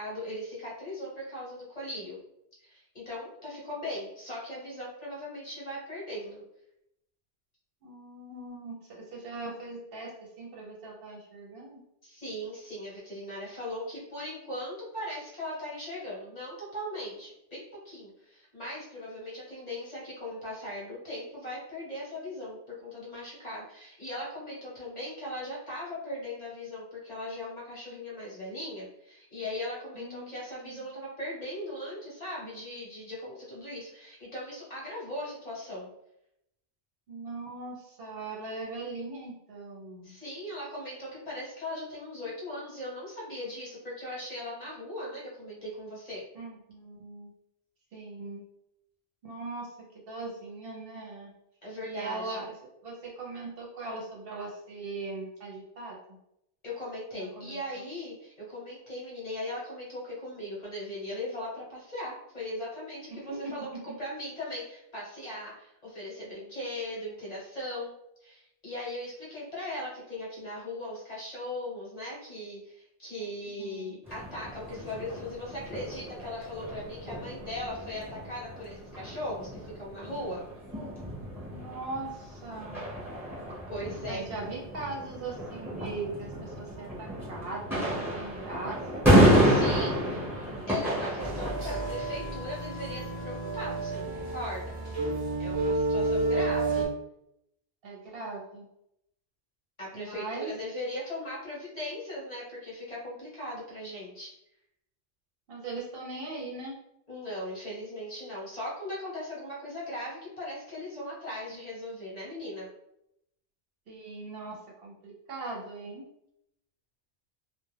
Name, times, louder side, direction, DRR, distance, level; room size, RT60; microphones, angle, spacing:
voice 1, 0.0-2.2 2.6-6.4 12.0-35.9 40.0-46.2 51.6-52.4 56.6-63.7 64.0-67.9 68.2-80.4 83.7-84.3 89.4-90.3 90.7-94.8 95.4-96.9 99.8-104.3 107.1-112.7, left 1 dB, 40° left, -6 dB, 1.0 m, -39 dB
voice 2, 7.8-11.8 29.9-30.3 30.6-30.9 37.1-40.1 46.3-47.3 47.9-48.4 49.2-49.7 50.1-51.3 51.8-52.5 52.8-56.0 57.1-57.6 63.1-64.0 73.6-74.0 81.5-82.8 84.0-88.8 90.0-90.3 96.3-96.6 97.8-98.7 99.9-100.5 105.5-106.8 113.9-116.0, right 3 dB, 65° right, -2 dB, 0.8 m, -40 dB
sound 1, 74.0-91.9, equal, ahead, 0.9 m, -29 dB
sound 2, 91.2-96.8, right 2 dB, 30° right, 0.5 m, -31 dB
2.3 x 2.1 x 3.2 m, 0.80 s
omnidirectional pair, 1.1 m